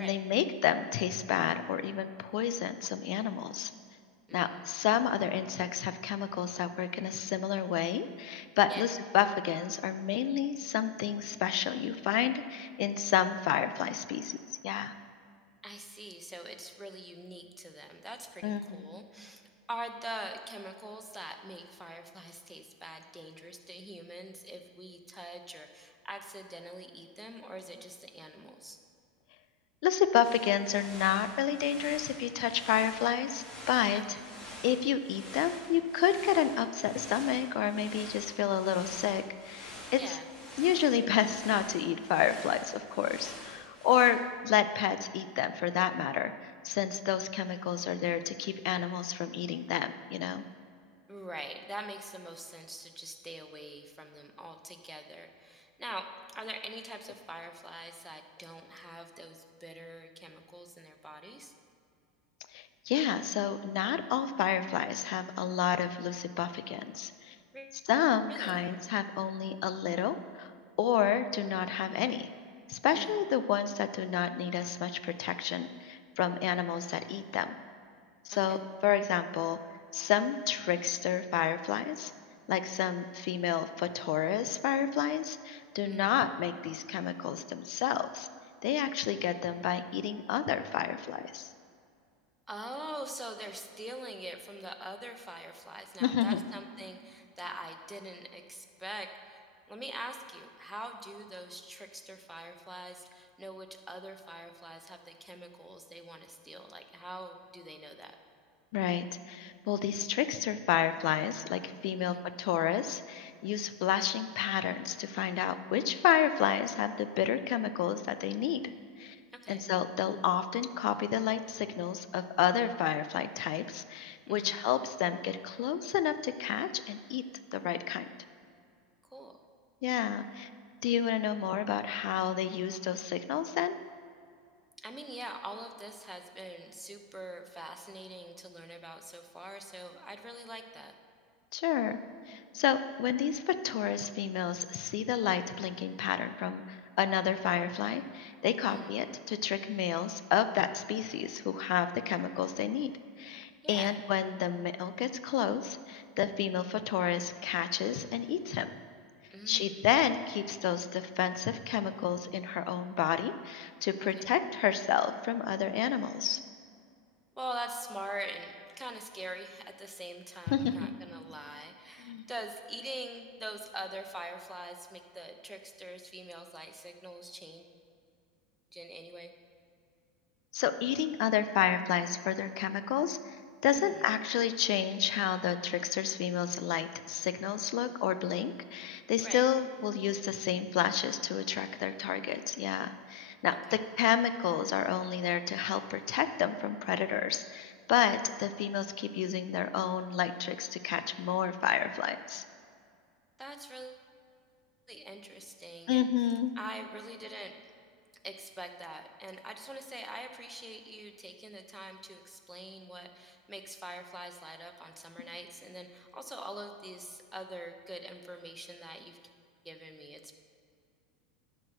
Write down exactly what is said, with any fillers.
They make them taste bad or even poison some animals. Now, some other insects have chemicals that work in a similar way, but Yeah. lucibafugans are mainly something special you find in some firefly species. Yeah. I see. So it's really unique to them. That's pretty Mhm. cool. Are the chemicals that make fireflies taste bad dangerous to humans if we touch or accidentally eat them, or is it just the animals? Lucibafugans are not really dangerous if you touch fireflies, but Okay. if you eat them, you could get an upset stomach or maybe just feel a little sick. It's Yeah. usually best not to eat fireflies, of course, or let pets eat them for that matter, since those chemicals are there to keep animals from eating them, you know? Right. That makes the most sense to just stay away from them altogether. Now, are there any types of fireflies that don't have those bitter chemicals in their bodies? Yeah, so not all fireflies have a lot of lucibafugans. Re- Some Really? kinds have only a little or do not have any, especially the ones that do not need as much protection from animals that eat them. Okay. So, for example, some trickster fireflies, like some female Photorus fireflies, do Mm. not make these chemicals themselves. They actually get them by eating other fireflies. Oh, so they're stealing it from the other fireflies. Now, that's something that I didn't expect. Let me ask you, how do those trickster fireflies know which other fireflies have the chemicals they want to steal? Like, how do they know that? Right. Well, these trickster fireflies, like female Mm. Photorus, use flashing patterns to find out which fireflies have the bitter chemicals that they need. And Okay. so they'll often copy the light signals of other firefly types, which Mm-hmm. helps them get close enough to catch and eat the right kind. Cool. Yeah. Do you want to know more about how they use those signals then? I mean, yeah, all of this has been super fascinating to learn about so far, so I'd really like that. Sure. So when these Photorus females see the light blinking pattern from another firefly, they copy Mm. it to trick males of that species who have the chemicals they need. Yeah. And when the male gets close, the female Photorus catches and eats him. She Mm. then keeps those defensive chemicals in her own body to Okay. protect herself from other animals. Well, that's smart and kind of scary at the same time, not gonna lie. Does eating those other fireflies make the trickster's female's light signals change in any way? So, eating other fireflies for their chemicals doesn't Mm. actually change how the trickster's female's light signals look or blink. They Right. still will use the same flashes to attract their targets. Yeah. Now, the Okay. chemicals are only there to help protect them from predators, but the females keep using their own light tricks to catch more fireflies. That's really interesting, and Mm-hmm. I really didn't expect that. And I just want to say I appreciate you taking the time to explain what makes fireflies light up on summer nights, and then also all of these other good information that you've given me. It's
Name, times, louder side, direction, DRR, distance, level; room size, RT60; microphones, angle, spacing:
voice 1, 0.0-3.7 4.3-14.4 14.6-14.9 18.4-18.9 29.8-34.0 34.6-40.2 40.6-50.4 62.5-67.4 67.9-70.5 70.8-72.3 72.7-77.6 78.2-79.6 79.9-82.1 82.5-88.3 88.6-91.5 96.0-96.4 108.7-118.6 119.0-119.2 119.5-127.2 127.5-128.1 129.8-130.5 130.8-133.7 141.5-142.0 142.3-152.9 153.2-158.7 159.5-166.4 170.5-170.9 172.0-172.2 180.5-183.4 183.6-202.4 205.9-206.5, left 11 dB, 65° left, 13 dB, 0.5 m, -30 dB
voice 2, 4.3-4.7 8.7-8.9 15.6-28.8 33.9-34.2 39.9-40.3 44.0-44.2 51.1-56.0 56.3-61.5 67.5-67.8 68.3-68.6 72.9-73.2 78.3-78.6 85.8-86.2 92.5-99.4 99.7-108.1 112.0-112.2 119.4-119.6 124.3-124.6 129.1-129.4 134.8-140.9 148.6-148.9 153.6-153.9 159.3-159.8 164.0-164.3 167.4-177.7 178.7-179.3 183.7-184.0 189.2-189.4 193.5-193.8 203.4-204.0 204.9-206.1 206.6-207.5 208.2-219.2 219.6-220.3, right 1 dB, ahead, 4 dB, 0.9 m, -44 dB
sound 1, 30.2-44.1, left 1 dB, 20° left, 2.0 m, -47 dB
10.5 x 4.4 x 6.5 m, 2.3 s
supercardioid pair, 115°, 4 cm